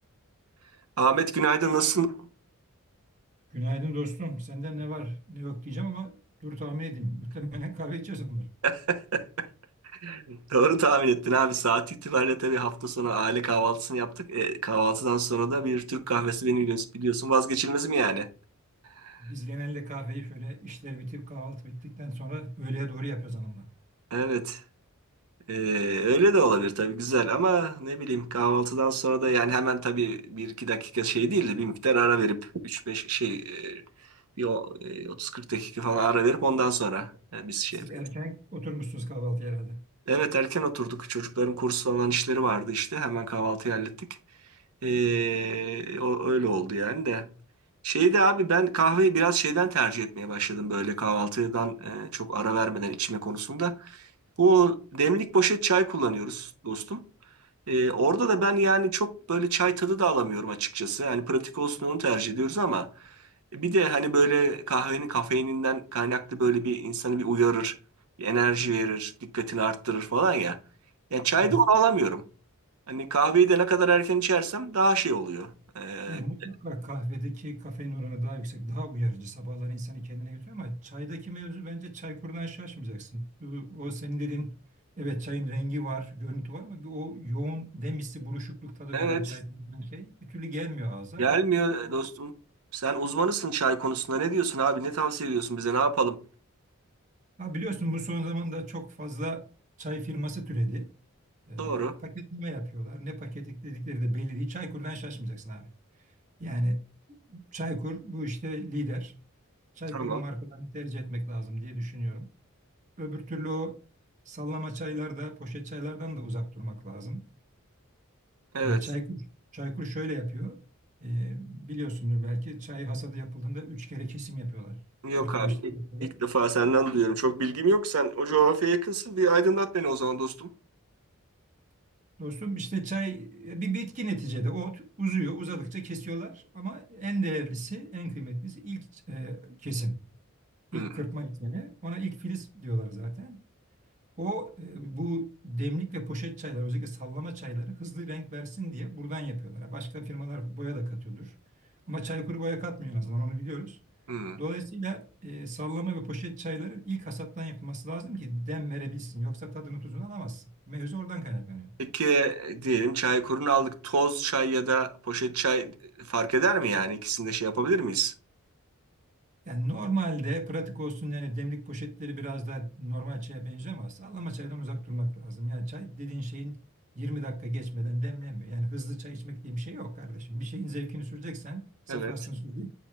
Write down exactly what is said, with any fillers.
Ahmet günaydın, nasılsın? Günaydın dostum. Senden ne var ne yok diyeceğim ama dur tahmin edeyim. Muhtemelen kahve içiyorsun bunlar. Doğru tahmin ettin abi. Saat itibariyle tabii hafta sonu aile kahvaltısını yaptık. E, kahvaltıdan sonra da bir Türk kahvesi beni biliyorsun, biliyorsun vazgeçilmez mi yani? Biz genelde kahveyi şöyle işler bitip kahvaltı bittikten sonra öğleye doğru yapıyoruz hanımla. Evet. E, Öyle de olabilir tabii, güzel ama ne bileyim kahvaltıdan sonra da yani hemen tabii bir iki dakika şey değil de bir miktar ara verip üç beş şey e, bir o- e, otuz kırk dakika falan ara verip ondan sonra e, biz şey Siz yapıyoruz. erken oturmuşsunuz kahvaltıya herhalde. Evet, erken oturduk. Çocukların kurs falan işleri vardı işte. Hemen kahvaltıyı hallettik. Ee, o, öyle oldu yani de. Şeyde abi ben kahveyi biraz şeyden tercih etmeye başladım böyle kahvaltıdan e, çok ara vermeden içme konusunda. Bu demlik poşet çay kullanıyoruz dostum. Ee, orada da ben yani çok böyle çay tadı da alamıyorum açıkçası. Yani pratik olsun onu tercih ediyoruz ama bir de hani böyle kahvenin kafeininden kaynaklı böyle bir insanı bir uyarır, bir enerji verir, dikkatini arttırır falan ya. Yani çayda onu Evet. alamıyorum. Hani kahveyi de ne kadar erken içersem daha şey oluyor. Ya Ee, mutlaka kahvedeki kafein oranı daha yüksek, daha uyarıcı. Sabahları insanı kendine götürüyor ama çaydaki mevzu bence çaykurdan şaşmayacaksın. O o senin dediğin evet çayın rengi var, görüntü var ama o yoğun demisli buruşukluk tadı denen çay evet, denen şey bir türlü gelmiyor ağza. gelmiyor dostum. Sen uzmanısın çay konusunda. Ne diyorsun abi? Ne tavsiye ediyorsun bize? Ne yapalım? Ha biliyorsun bu son zamanda çok fazla çay firması türedi. E, Doğru. paketleme yapıyorlar. Ne paketledikleri de belli değil. Çaykur'dan şaşmayacaksın abi. Yani Çaykur bu işte lider. Çaykur'u Tamam. markadan tercih etmek lazım diye düşünüyorum. Öbür türlü o sallama çaylarda, poşet çaylardan da uzak durmak lazım. E, Evet. Çaykur, Çaykur şöyle yapıyor. E, biliyorsundur belki çay hasadı yapıldığında üç kere kesim yapıyorlar. Yok İlk abi. başta İlk, ilk defa senden duyuyorum. Çok bilgim yok. Sen o coğrafyaya yakınsın. Bir aydınlat beni o zaman dostum. dostum işte çay bir bitki neticede. O uzuyor, uzadıkça kesiyorlar. Ama en değerlisi, en kıymetlisi ilk e, kesim. İlk Hmm. kırpma işlemi. Ona ilk filiz diyorlar zaten. O e, bu demlik ve poşet çaylar, özellikle sallama çayları hızlı renk versin diye buradan yapıyorlar. Başka firmalar boya da katıyordur. Ama Çaykur boya katmıyor en azından onu biliyoruz. Hmm. Dolayısıyla e, sallama ve poşet çayların ilk hasattan yapılması lazım ki dem verebilsin. Yoksa tadını tuzunu alamazsın. Mevzu oradan kaynaklanıyor. Peki diyelim çay kurunu aldık. Toz çay ya da poşet çay fark eder mi yani? İkisinde şey yapabilir miyiz? Yani normalde pratik olsun yani demlik poşetleri biraz daha normal çaya benziyor ama sallama çaydan uzak durmak lazım. Yani çay dediğin şeyin yirmi dakika geçmeden demlenmiyor. Yani hızlı çay içmek diye bir şey yok kardeşim. Bir şeyin zevkini süreceksen, Evet. safhasını süreceksin.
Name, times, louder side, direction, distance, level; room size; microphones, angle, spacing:
voice 1, 1.0-2.2 8.6-9.5 10.0-18.3 19.0-19.2 24.1-24.6 25.5-33.8 34.4-38.0 40.1-44.1 44.8-47.3 47.8-54.0 54.4-57.1 57.7-62.9 63.5-67.7 68.2-70.6 71.1-72.2 72.9-76.2 88.9-89.4 91.2-92.3 92.7-96.2 101.6-102.0 109.9-110.2 118.5-118.8 125.0-125.7 126.0-130.5 140.7-140.9 154.1-154.4 161.8-168.1 181.9-182.1, right 4 dB, 90° right, 0.8 m, -26 dB
voice 2, 3.5-6.2 6.4-8.5 19.2-23.7 37.7-39.8 71.3-71.6 76.1-84.5 85.0-91.3 91.8-92.0 97.4-99.5 99.8-100.9 101.5-105.7 106.4-106.8 107.3-109.1 109.8-112.3 113.0-113.8 114.3-117.2 118.6-119.2 119.5-120.6 121.0-124.8 125.2-126.1 132.2-139.9 140.7-143.4 144.2-151.3 151.9-153.8 154.4-161.7 169.5-176.6 176.9-182.7, right 1 dB, 35° right, 0.9 m, -34 dB
8.6 x 4.7 x 2.3 m
head